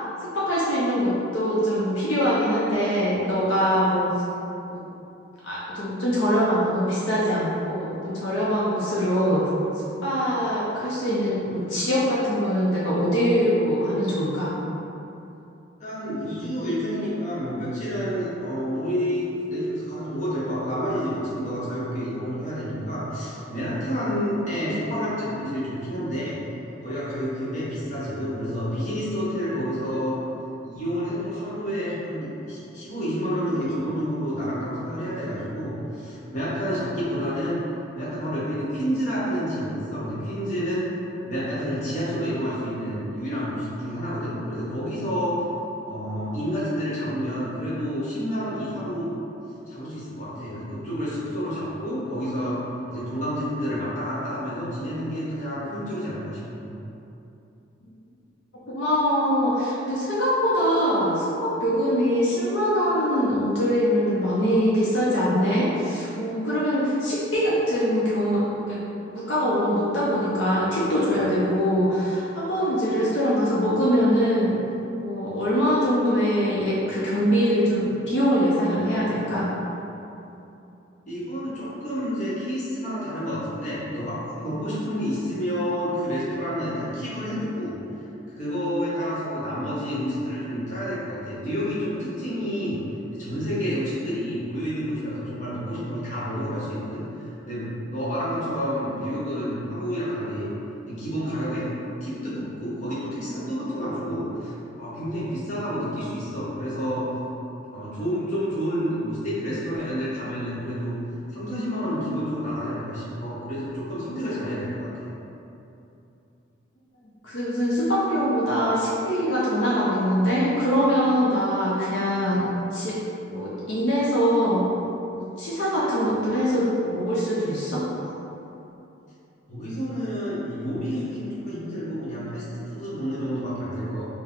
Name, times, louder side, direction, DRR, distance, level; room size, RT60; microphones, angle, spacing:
voice 1, 0.2-4.1 4.7-4.8 5.4-9.4 10.0-14.5 58.7-68.8 69.1-74.5 75.0-79.5 117.2-122.9 123.3-124.6 125.1-127.8, equal, 80° left, -8 dB, 0.7 m, -23 dB
voice 2, 15.8-26.4 26.8-30.2 30.6-37.6 37.9-40.9 41.2-45.4 45.9-49.1 49.7-56.7 81.1-87.8 88.4-92.8 93.1-100.5 100.8-101.7 102.0-104.5 104.8-107.1 107.7-111.0 111.3-115.1 127.9-128.0 129.5-132.5 132.7-134.0, equal, 40° left, -9 dB, 1.1 m, -29 dB
4.5 x 2.2 x 3.6 m, 2.8 s
head